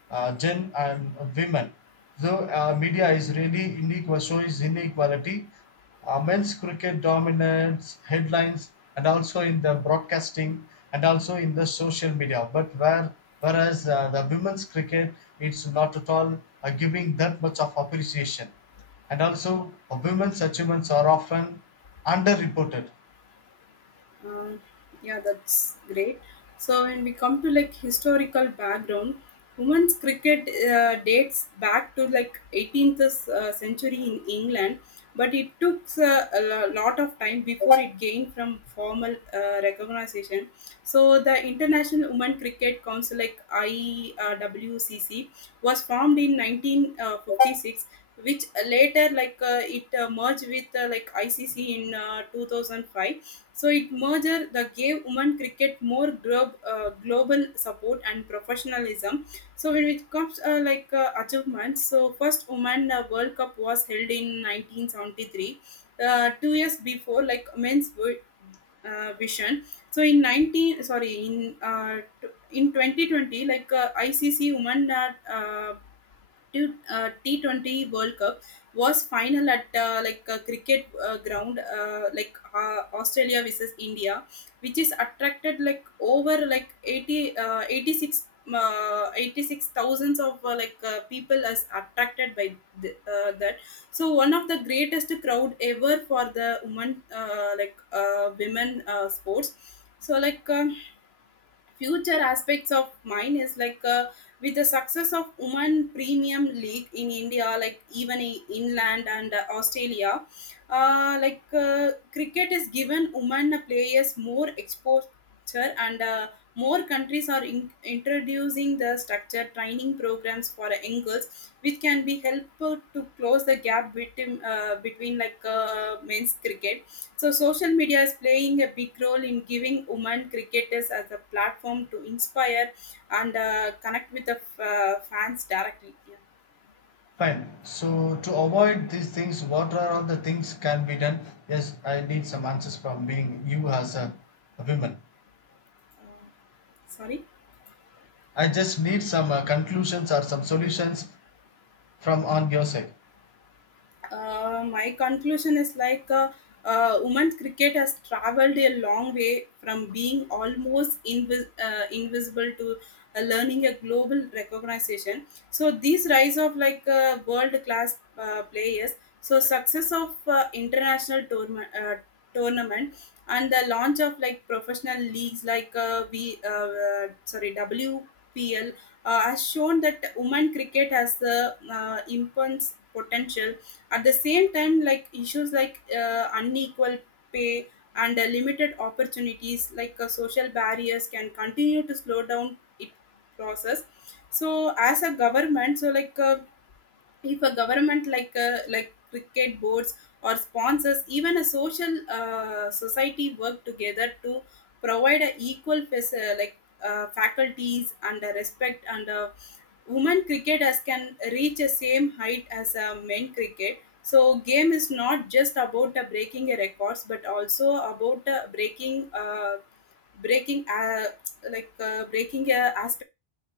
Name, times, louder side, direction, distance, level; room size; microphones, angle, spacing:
voice 1, 0.1-1.7 2.2-5.5 6.0-8.7 9.0-10.6 10.9-13.1 13.4-15.1 15.4-18.5 19.1-21.6 22.0-22.9 137.2-144.2 144.6-145.0 148.4-151.1 152.0-152.9, left 6 dB, 30° left, 0.7 m, -25 dB
voice 2, 24.2-24.6 25.0-26.1 26.7-29.2 29.6-31.3 31.6-32.3 32.5-34.8 35.1-40.5 40.9-45.2 45.6-47.7 48.2-53.1 53.6-59.2 59.6-65.5 66.0-68.2 68.8-69.6 70.0-75.8 76.5-78.3 78.7-82.3 82.5-84.2 84.6-88.1 88.5-89.4 89.8-93.5 93.9-99.5 100.1-100.9 101.8-104.1 104.4-110.2 110.7-114.5 114.9-115.0 115.5-121.2 121.6-126.8 127.2-131.0 131.3-132.7 133.1-135.7 147.0-147.2 154.1-156.3 156.6-162.8 163.1-165.2 165.5-167.9 168.2-168.9 169.3-172.0 172.3-172.9 173.3-178.0 178.4-178.7 179.0-182.6 182.9-183.5 183.9-187.0 187.3-187.6 187.9-192.6 193.4-193.8 194.4-196.4 197.2-198.8 199.1-199.9 200.2-204.4 204.8-206.5 206.8-209.3 209.9-213.7 214.1-219.6 220.2-221.1 221.4-223.0, left 5 dB, 90° left, 1.2 m, -25 dB
6.4 x 3.6 x 4.2 m
omnidirectional pair, 1.0 m